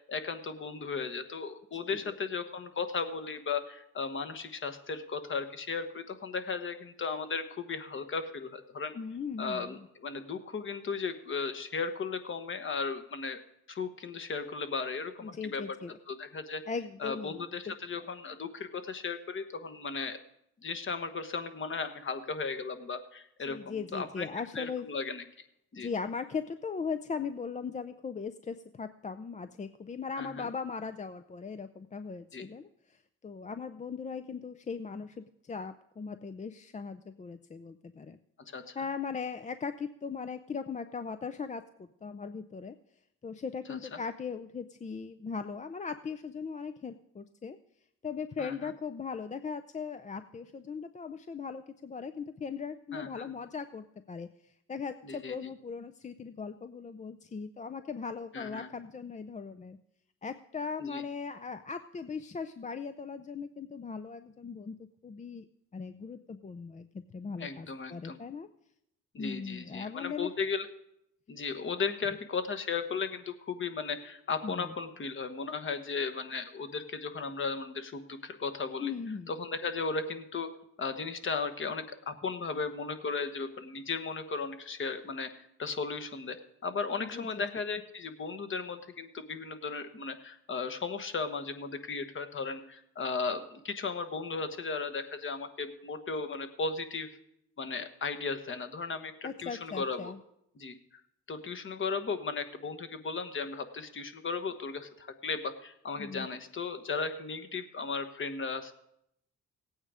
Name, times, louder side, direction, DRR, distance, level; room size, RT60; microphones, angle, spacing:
voice 1, 0.1-8.9 9.4-13.4 13.7-15.6 16.1-16.6 17.0-20.2 20.6-24.3 24.5-25.2 25.7-25.9 30.2-30.5 32.3-32.5 38.5-38.8 43.7-43.8 48.4-48.7 52.9-53.3 55.0-55.5 58.3-58.7 60.8-61.0 67.4-68.2 69.1-70.7 71.3-78.9 79.3-80.5 80.8-86.4 86.6-97.1 97.6-100.1 100.5-100.8 101.3-108.7, left 4 dB, 40° left, 9 dB, 1.2 m, -36 dB
voice 2, 8.9-9.9 15.2-15.9 16.7-17.7 23.4-24.9 25.8-38.2 38.8-42.8 43.2-47.6 48.0-59.8 60.2-65.4 65.7-68.5 69.2-70.3 74.4-74.7 78.8-79.3 87.0-87.3 99.2-100.2 106.0-106.3, left 5 dB, 25° left, 10 dB, 0.5 m, -39 dB
16.5 x 8.8 x 5.0 m, 0.79 s
cardioid pair, 90°, 30 cm